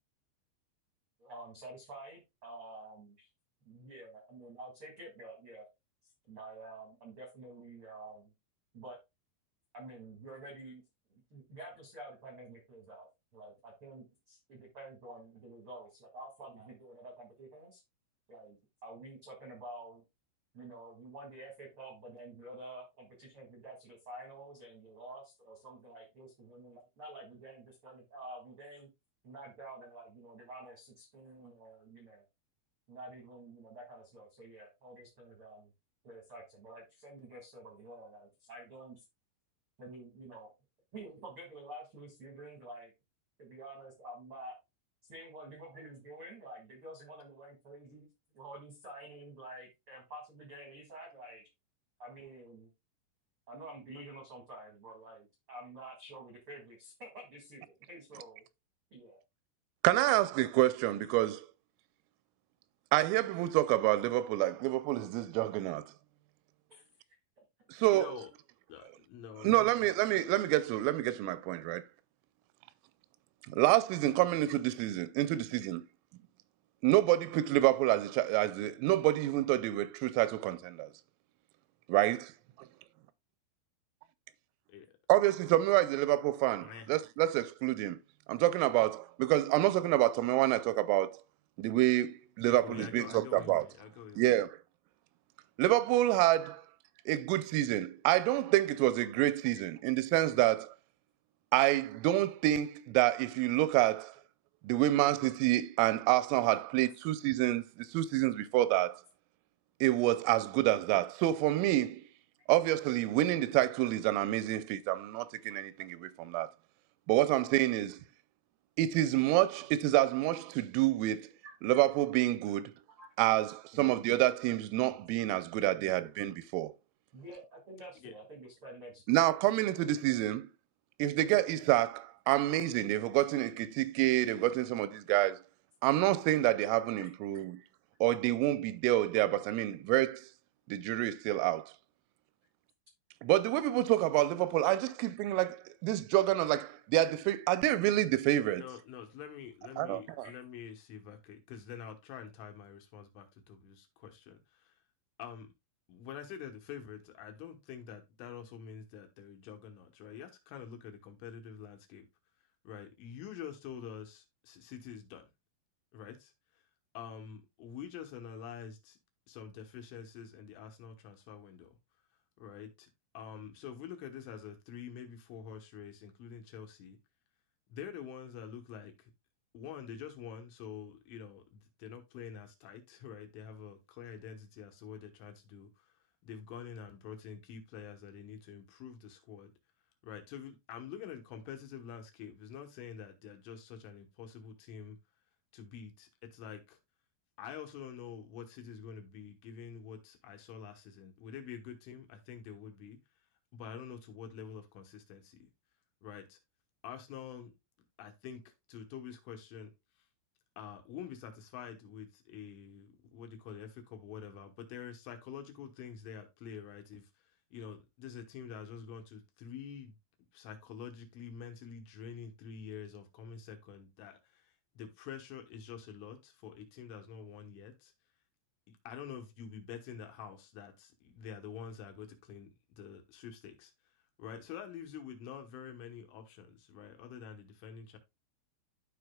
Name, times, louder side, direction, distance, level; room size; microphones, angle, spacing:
voice 1, 1.2-3.3 3.6-5.6 6.3-8.3 8.7-9.0 9.7-10.8 11.1-17.8 18.3-18.6 18.8-20.0 20.5-28.9 29.2-32.2 32.9-35.7 36.0-39.0 39.8-40.5 40.9-42.9 43.4-44.6 45.1-48.1 48.3-51.4 52.0-52.7 53.5-58.4 58.9-59.2 66.7-66.8 67.4-67.5 67.8-68.0 96.4-96.5 99.5-99.7 121.4-121.5 123.0-123.1 123.7-124.0 125.7-126.1 127.1-129.3 137.0-137.4 150.1-150.4, right 2 dB, 70° right, 1.3 m, -49 dB
voice 2, 59.8-61.5 62.9-65.9 67.7-68.1 69.4-71.8 73.5-75.9 76.8-80.9 81.9-82.3 85.1-88.0 88.3-91.2 91.6-93.7 94.2-94.6 95.6-96.6 97.1-100.7 101.5-104.1 104.6-109.0 109.8-112.0 112.5-116.5 117.1-118.0 118.8-121.3 121.6-122.7 123.2-126.7 129.1-130.5 131.0-135.4 135.8-137.6 138.0-140.3 140.7-141.7 143.2-148.6 149.8-150.3, right 15 dB, 85° right, 3.1 m, -28 dB
voice 3, 67.9-68.3 68.7-69.7 84.7-84.9 86.6-86.9 92.5-94.5 128.0-128.1 148.6-154.8 155.2-155.5 155.9-162.1 162.6-165.3 165.9-166.6 166.9-169.0 169.3-171.8 172.4-172.9 173.1-177.0 177.7-179.1 179.5-189.5 190.0-195.0 195.5-196.8 197.4-203.0 203.5-205.5 206.0-206.4 206.8-207.5 208.0-209.7 210.6-217.1 217.5-220.0 220.3-227.9 228.7-233.7 234.2-238.0, left 8 dB, 75° left, 3.5 m, -47 dB
13.0 x 4.9 x 2.2 m
omnidirectional pair, 5.8 m